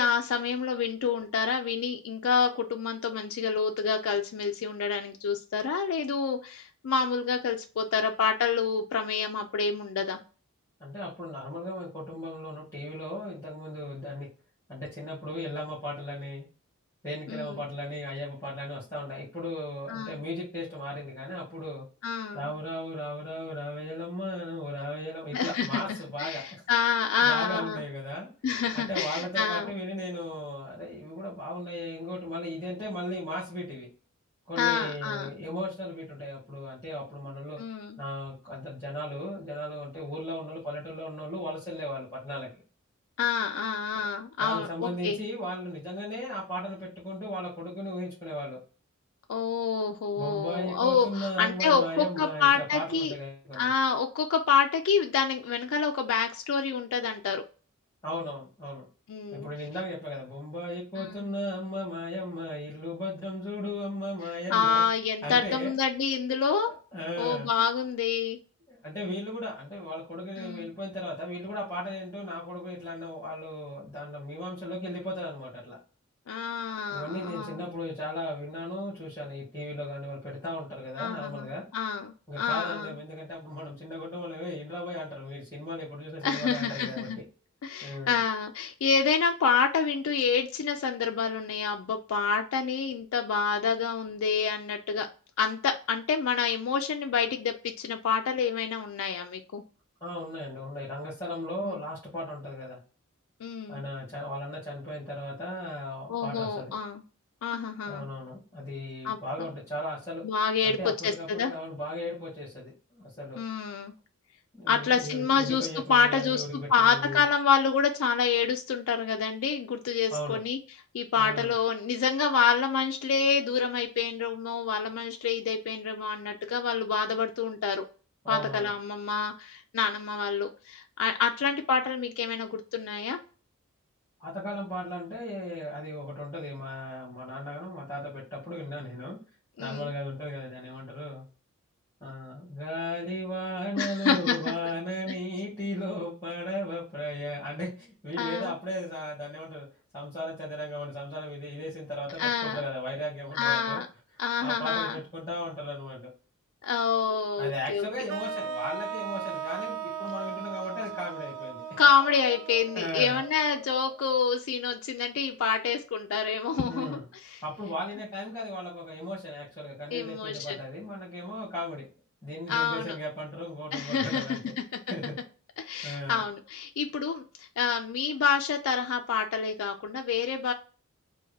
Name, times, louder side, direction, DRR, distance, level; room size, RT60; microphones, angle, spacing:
voice 1, 0.0-10.2 17.3-17.6 19.9-20.2 22.0-22.5 25.3-25.8 26.2-27.8 28.4-29.7 34.6-35.3 37.6-38.0 43.2-45.2 49.3-53.1 53.6-57.4 59.1-59.5 61.0-61.3 64.5-66.7 67.2-68.4 70.4-70.7 76.3-77.7 81.0-82.9 86.2-87.2 87.6-95.1 95.4-99.6 101.6-101.8 103.4-103.8 106.1-107.0 107.4-108.1 109.0-109.2 110.2-110.8 111.0-111.5 113.4-113.9 114.7-120.6 120.9-127.8 128.3-133.2 139.6-139.9 143.8-144.4 148.2-148.5 152.2-152.6 153.4-153.9 154.2-155.0 156.6-157.9 161.8-167.0 167.3-167.4 169.9-170.6 172.5-172.9 173.7-174.4 175.6-180.5, left 6 dB, 70° left, 4 dB, 0.4 m, -27 dB
voice 2, 10.8-14.3 14.7-16.4 17.0-21.9 22.3-26.4 27.2-28.3 28.7-33.9 34.5-37.6 38.0-42.6 44.4-48.6 50.2-53.7 58.0-58.8 59.3-64.8 65.2-65.7 66.9-67.5 68.7-75.8 76.9-81.6 82.3-87.2 87.8-88.2 100.0-102.8 103.7-106.7 107.9-110.2 110.6-113.4 114.5-117.2 120.1-120.4 121.2-121.5 128.2-128.7 134.2-139.2 139.6-141.2 142.0-149.7 149.9-153.8 154.4-156.1 157.4-161.6 162.7-163.2 166.7-167.0 167.4-171.9 172.2-174.5 174.9-175.1 175.8-176.2, left 1 dB, 15° left, -6 dB, 1.5 m, -36 dB
sound 1, 158.1-164.1, right 7 dB, 80° right, 0.4 m, -37 dB
3.5 x 2.3 x 3.2 m, 0.37 s
head